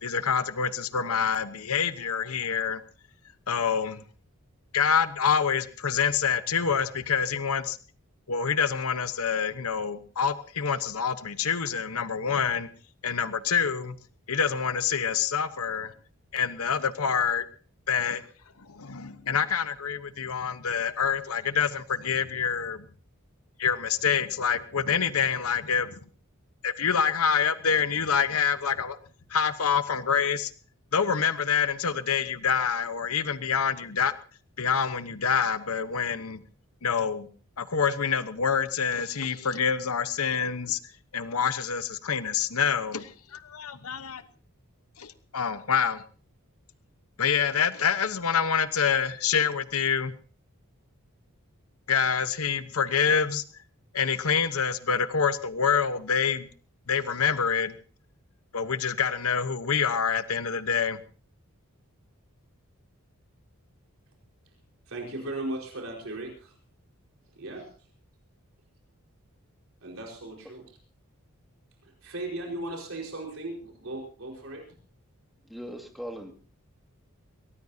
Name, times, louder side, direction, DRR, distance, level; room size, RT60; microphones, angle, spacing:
voice 1, 0.0-2.8 3.5-4.0 4.7-7.8 8.3-12.7 13.0-14.0 14.3-15.9 16.3-17.4 17.9-18.2 18.7-22.8 23.6-26.0 26.6-29.0 29.3-30.5 30.9-34.1 34.6-36.4 36.8-37.3 37.6-40.8 41.1-44.2 45.0-46.0 47.2-50.1 51.9-53.4 53.9-56.5 56.9-57.7 58.5-61.0, left 6 dB, 80° left, 13 dB, 1.0 m, -26 dB
voice 2, 64.9-66.6 67.2-67.9 69.8-70.6 71.8-74.6, right 2 dB, 65° right, 0 dB, 4.6 m, -37 dB
voice 3, 75.4-76.3, equal, ahead, 4 dB, 2.1 m, -39 dB
23.0 x 18.5 x 2.8 m, 0.39 s
head